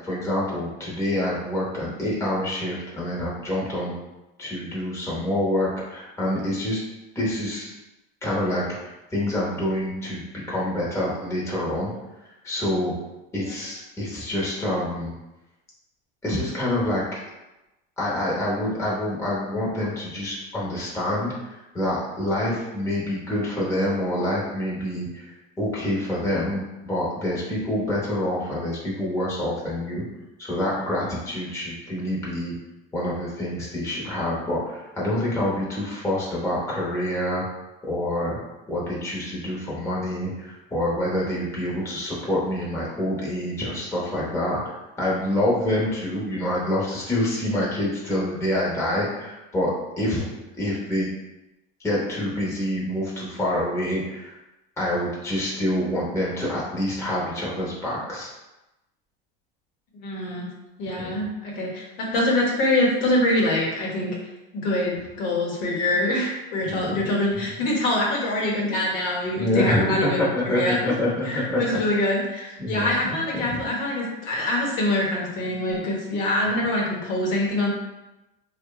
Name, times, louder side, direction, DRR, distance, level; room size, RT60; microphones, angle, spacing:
voice 1, 0.0-3.9 4.4-6.8 7.1-7.7 8.2-11.9 12.4-12.9 13.3-15.1 16.2-17.2 18.0-25.3 25.6-30.0 30.4-32.5 32.9-37.4 37.8-38.4 38.7-44.6 45.0-49.7 50.0-51.1 51.8-54.4 54.8-58.3 61.0-61.2 66.6-67.0 69.3-71.6 72.6-73.6, left 1 dB, 10° left, -6 dB, 0.8 m, -27 dB
voice 2, 60.0-60.5 60.8-64.2 64.5-70.8 71.2-77.7, left 1 dB, 70° left, -3 dB, 0.9 m, -24 dB
2.7 x 2.2 x 2.2 m, 0.99 s
supercardioid pair, 110°, 29 cm